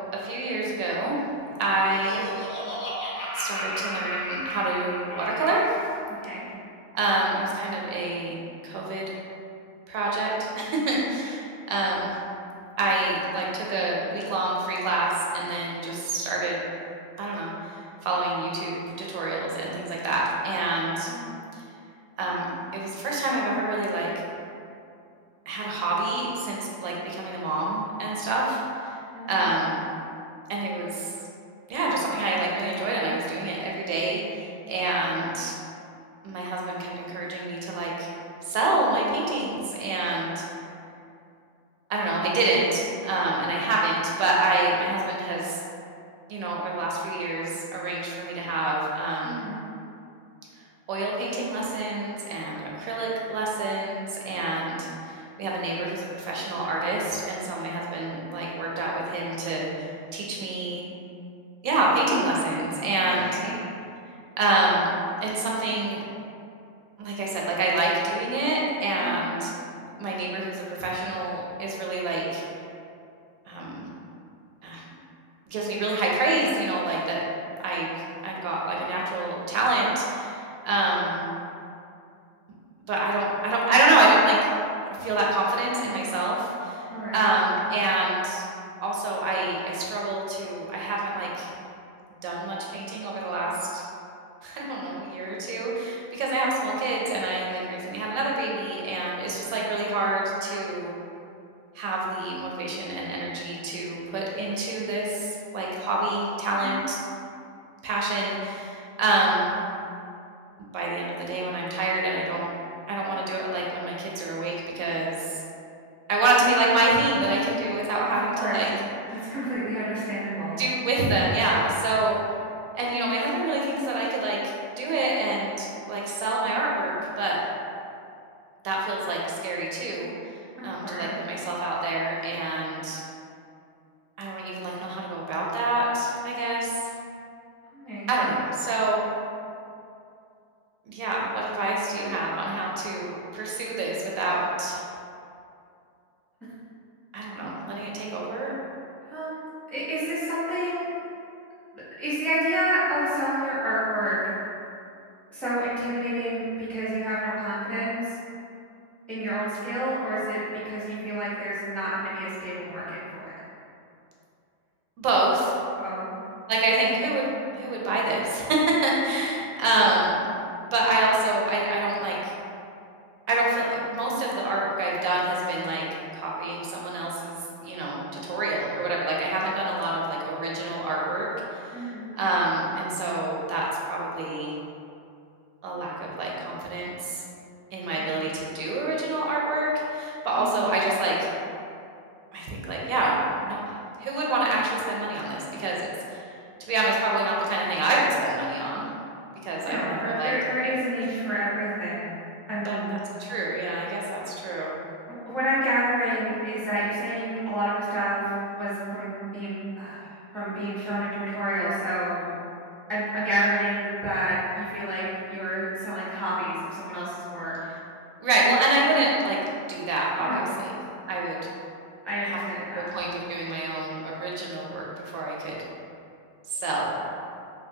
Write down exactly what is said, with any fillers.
A few years ago, I started to learn how to do watercolor. Um, it was kind of a COVID project. um, I like took a week long free class and then just started, I don't know, following YouTube tutorials and things like that. And um, it was the first time I've ever really like had a hobby since like becoming a mom and stuff. Um, and it was, yeah, just something I like really enjoyed, and I was doing it every day. And my husband kept encouraging me to like sell my paintings, and I don't know, I didn't, um, and I haven't. But I, my husband has, you know, over the last few years, arranged for me to have um, oil painting lessons and acrylic lessons, and we have a neighbor who's a professional artist, and so my husband like worked out with him to teach me, yeah, painting lessons. And um, it's something, like I said, like I like doing it, and my neighbor who's a professional is really like um, gives me really high praise, you know, like that I I've got like a natural talent. Um, but I don't I don't I don't know, I don't like feel that confidence in myself. Right. Um, and also I I struggle to I haven't like done much painting over the last I don't know, year or two, because I have small kids and I like recently had another baby, and it's just like really hard to have the motivation and energy to put into this like hobby, talent, passion. Um, by the end of the day when I'm tired and I don't I don't want to do it like when my kids are awake, because I want it to be like my thing that I can do without having to Right. like That's completely understandable. do with them. Yeah. So, and you know, my husband really thinks that I could like do it and like sell my artwork, but that feels like scary too, um, to like Right. put myself out there, and I don't even like know how to go about that, I guess. I Okay. don't know. So yeah, what advice do you have on how to pursue this without, I don't know, letting it take over? Um, i- is this something? Is the idea of selling your artwork so intimidating because you have no confidence in your own skill, or is it because you feel like there's not going to be a stable market for it? Both. Oh, Like I think who would who would buy this? um, but I also I, I don't like I don't feel like most of the artwork I've done has been like copying someone else's, you know, tutorial or whatever. Like I haven't done a lot of like original artwork. mhm. Um, and so that's probably a lack of like confidence in my ability to do original artwork. But also I just like I think like, yeah, no, who would want to actually spend money on this? Because it's, to be honest, probably not the kind of thing I would spend money on, because I've No, never but there like, there is a niche for everything. I that, mean, that's true. Yeah, I guess that's true. wh- what I'm gathering is that you're saying a lot of the stuff was from being from being shown in tutorials. So I'm, I'm gathering that you feel like you're selling copies of someone else's work. Right. Well, and I wouldn't like do that, No, obviously. I would I have to understand make a that. point of doing my own original work before I could sell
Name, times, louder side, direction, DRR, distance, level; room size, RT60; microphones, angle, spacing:
voice 1, 0.2-1.2 1.6-2.2 3.3-5.9 6.9-9.2 9.9-12.1 12.8-16.6 17.2-21.1 21.5-21.6 22.2-22.5 22.7-24.1 25.5-29.0 29.3-29.8 30.5-31.1 31.7-35.5 36.2-38.1 38.4-40.4 41.9-45.6 46.3-49.4 50.9-60.9 61.6-63.4 64.4-64.9 65.2-66.0 67.0-69.5 70.0-72.4 73.5-73.9 74.6-74.8 75.5-77.2 77.6-81.3 82.9-84.5 84.8-86.9 87.1-88.4 88.8-91.5 92.2-93.8 94.4-100.9 101.7-107.0 107.8-109.6 110.7-112.5 112.9-115.4 116.1-118.7 119.2-119.3 120.6-122.2 122.7-127.4 128.6-133.0 134.2-136.8 138.1-139.1 140.9-144.8 147.1-148.5 165.0-165.6 166.5-170.2 170.7-172.3 173.3-175.8 176.1-184.5 185.6-187.2 187.7-191.3 192.3-196.3 196.7-199.0 199.4-200.3 202.6-204.7 218.2-219.4 219.7-220.7 221.1-221.4 222.2-222.4 222.7-225.7 226.5-227.0, right 2 dB, 85° right, -3 dB, 1.0 m, -27 dB
Laughter, 1.4-5.9, equal, 60° left, 0.5 m, -34 dB
voice 2, 21.1-21.4 29.1-29.5 49.2-49.6 63.0-63.5 69.0-69.4 86.9-87.3 106.6-106.9 118.3-118.6 119.1-120.6 130.6-131.1 137.7-138.1 149.0-149.4 149.7-150.9 151.7-154.3 155.3-158.2 159.1-160.4 160.6-163.3 165.8-166.1 181.7-182.1 188.0-188.1 190.3-190.8 199.6-202.2 202.5-203.0 205.1-212.3 212.9-217.5 220.2-220.5 222.0-222.8, right 1 dB, ahead, -11 dB, 0.3 m, -29 dB
2.6 x 2.4 x 2.6 m, 2.5 s
omnidirectional pair, 1.4 m